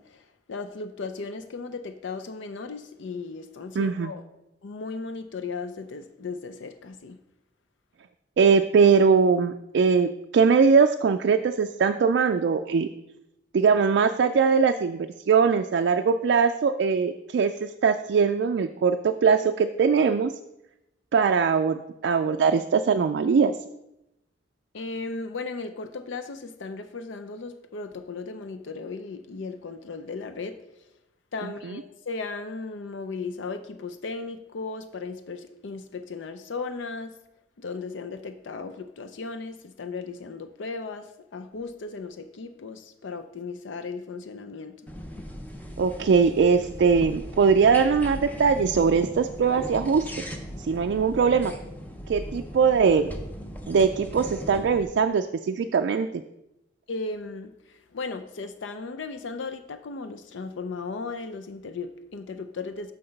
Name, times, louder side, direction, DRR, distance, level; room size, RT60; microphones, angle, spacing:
voice 1, 0.0-4.2 4.6-7.2 24.7-30.6 31.3-37.2 37.6-44.8 56.9-62.9, left 4 dB, 80° left, 9 dB, 0.5 m, -36 dB
voice 2, 3.8-4.1 8.4-10.1 10.3-12.9 13.5-20.3 21.1-23.5 45.8-50.1 50.6-51.5 52.1-53.1 53.7-56.1, right 5 dB, 65° right, 6 dB, 0.3 m, -21 dB
sound 1, 44.9-54.8, equal, 10° left, 0.6 m, -38 dB
6.5 x 5.8 x 5.2 m, 0.88 s
head